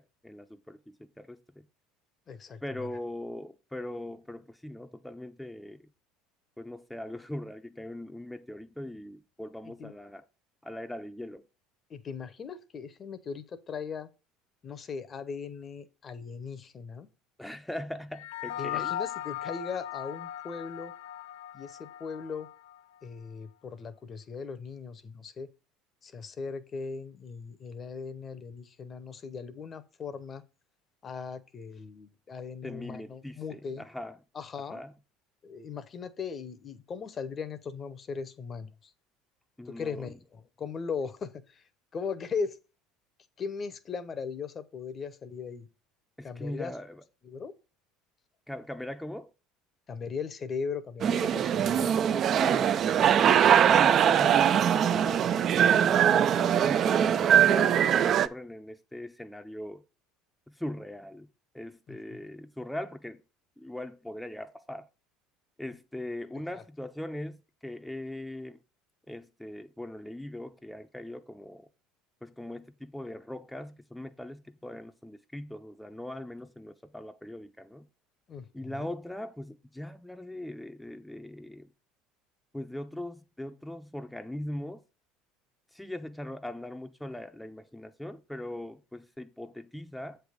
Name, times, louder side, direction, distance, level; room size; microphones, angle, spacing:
voice 1, 0.0-1.7 2.6-5.8 6.6-10.2 10.6-11.5 17.4-18.9 32.6-34.2 34.7-34.9 39.6-40.1 46.2-47.0 48.5-49.3 52.4-59.8 60.5-61.3 61.5-63.2 63.6-64.9 65.6-68.6 69.1-71.7 72.2-77.9 78.5-81.7 82.5-84.8 85.7-90.2, left 1 dB, 5° left, 0.6 m, -40 dB
voice 2, 2.3-2.9 9.6-9.9 11.9-14.1 14.6-17.1 18.6-20.9 21.5-22.5 23.0-25.5 26.0-30.4 31.0-33.8 34.3-34.8 35.4-38.9 39.7-41.6 41.9-42.6 43.4-45.7 46.2-46.7 47.2-47.5 49.9-51.9 61.9-62.2 78.3-78.9, left 5 dB, 35° left, 0.7 m, -38 dB
sound 1, 18.1-22.8, left 11 dB, 75° left, 0.3 m, -38 dB
sound 2, 51.0-58.3, right 9 dB, 45° right, 0.4 m, -22 dB
7.7 x 3.4 x 5.0 m
hypercardioid pair, 70°, 0 cm